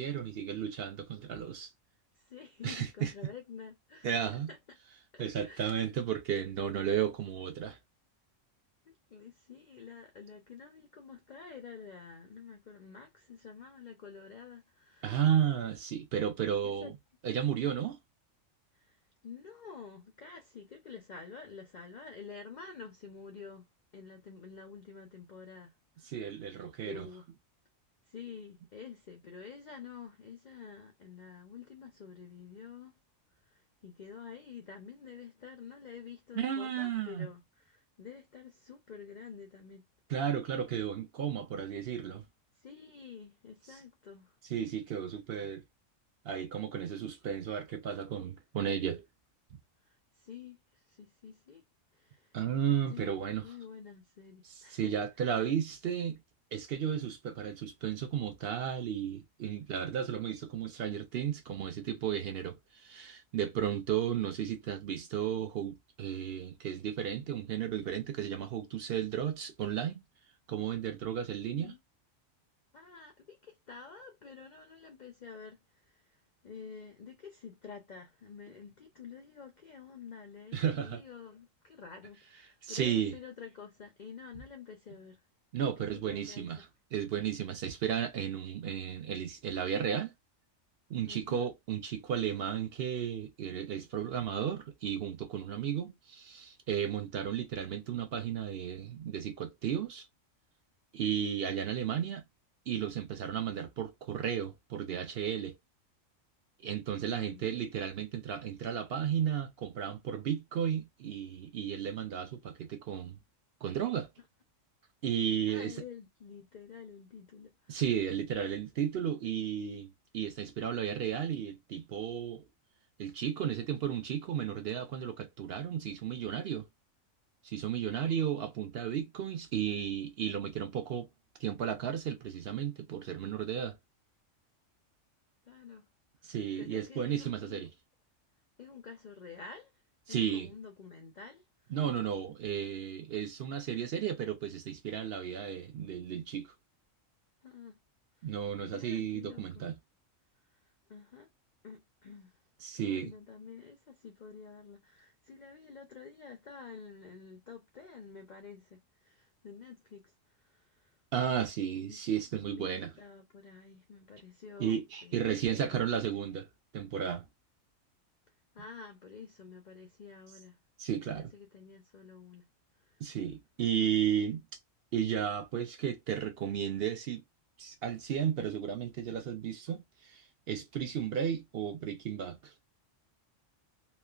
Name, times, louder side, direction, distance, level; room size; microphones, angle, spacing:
voice 1, 0.0-1.7 2.6-3.1 4.0-4.5 5.2-7.8 15.0-16.9 17.2-18.0 26.1-27.1 36.3-37.3 40.1-42.2 44.5-45.6 46.2-49.0 52.3-53.5 54.7-56.2 56.5-70.0 70.5-71.7 80.5-81.0 82.6-83.1 85.5-86.7 86.9-90.1 90.9-100.0 100.9-102.2 102.7-105.6 106.6-113.2 113.6-114.1 115.0-115.7 117.7-122.4 123.0-126.7 127.4-131.1 131.4-133.8 136.2-137.7 140.1-140.5 141.7-146.5 148.2-149.8 152.6-153.1 161.1-162.9 164.6-166.5 166.7-167.2 170.8-171.3 173.0-174.4 174.9-177.2 177.6-182.5, right 9 dB, 60° right, 0.7 m, -34 dB
voice 2, 2.2-4.1 4.5-4.8 5.1-5.9 8.9-15.2 16.6-16.9 18.7-19.0 19.2-23.6 23.9-26.1 26.8-27.3 28.1-33.0 33.5-39.9 42.6-44.3 49.8-51.6 51.9-52.4 52.9-53.2 53.4-54.9 71.5-71.8 72.7-85.2 85.6-86.5 91.0-91.5 107.1-107.7 115.5-117.8 135.5-135.9 136.2-137.6 138.6-139.7 140.1-141.8 147.4-147.8 148.2-149.7 150.5-150.6 150.9-151.3 151.6-152.4 152.7-161.0 161.8-162.0 162.5-166.0 168.5-170.6 171.1-172.5 172.8-173.1, left 6 dB, 70° left, 0.4 m, -49 dB
3.0 x 2.1 x 2.3 m
omnidirectional pair, 1.4 m